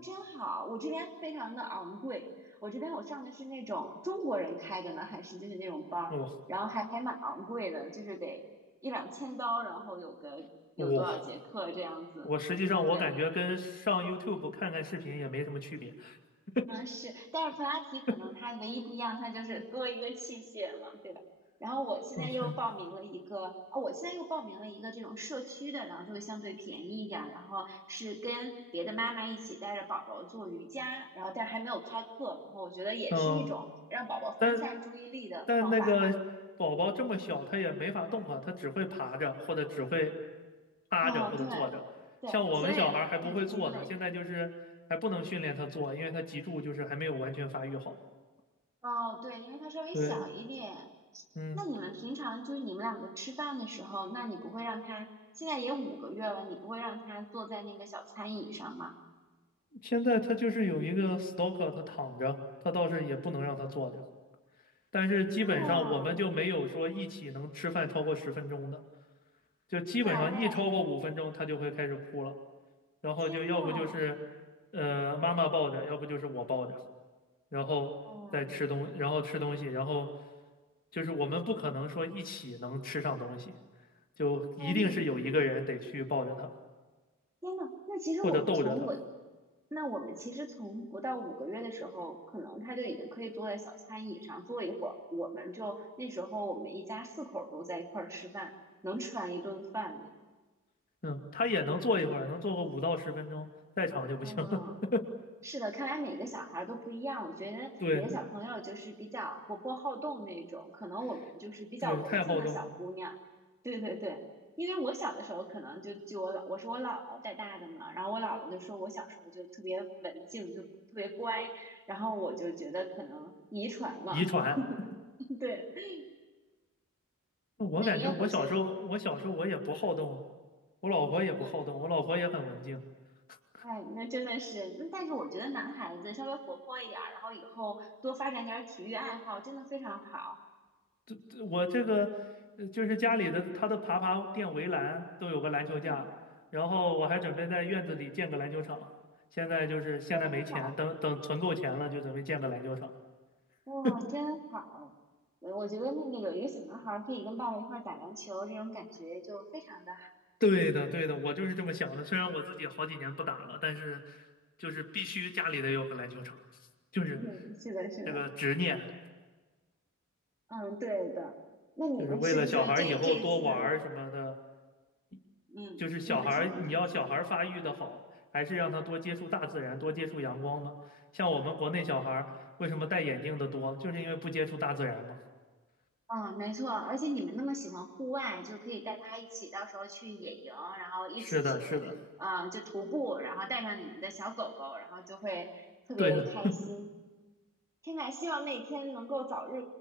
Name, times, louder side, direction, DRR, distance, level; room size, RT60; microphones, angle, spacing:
voice 1, 0.0-6.1 6.5-8.5 8.8-10.5 10.8-12.3 12.6-13.1 16.7-21.2 21.6-33.6 33.9-36.1 41.0-41.7 42.2-42.4 42.6-43.0 43.2-43.9 48.8-50.9 51.1-51.2 51.5-55.1 55.4-58.9 65.4-66.2 70.0-70.6 73.3-74.0 78.0-78.6 84.6-85.1 87.4-89.0 89.7-98.5 98.8-100.1 104.2-104.7 105.4-113.2 113.6-114.2 114.6-120.6 120.9-124.3 124.6-124.9 125.3-126.0 127.7-128.5 131.4-131.6 133.6-140.4 145.8-146.1 150.1-150.7 153.7-154.9 155.4-160.1 167.1-168.2 170.5-171.3 171.8-173.7 175.5-177.1 186.1-191.8 192.2-195.6 195.9-196.9 197.8-199.6, right 1 dB, 15° right, 2 dB, 3.1 m, -38 dB
voice 2, 10.8-11.2 12.2-16.2 22.2-22.5 33.1-33.5 34.4-34.6 35.5-36.1 36.6-40.1 40.9-41.7 42.3-44.5 44.9-48.0 49.9-50.2 51.3-51.6 59.8-62.4 62.6-64.0 64.9-68.8 69.7-72.3 73.0-74.2 74.7-76.8 77.5-77.9 78.3-80.1 80.9-83.4 84.2-86.5 88.2-88.9 101.0-103.5 103.8-104.4 104.9-105.0 107.8-108.2 111.8-112.7 124.1-124.6 127.6-130.2 130.8-132.8 141.1-142.1 142.6-146.1 146.5-148.9 149.4-152.9 160.4-164.2 164.6-166.3 166.9-167.2 168.1-168.9 172.0-174.3 175.8-178.0 178.3-180.7 181.1-182.3 182.6-185.2 191.2-192.0 196.0-196.2, left 3 dB, 40° left, 4 dB, 2.5 m, -32 dB
28.5 x 26.0 x 7.4 m, 1.3 s
head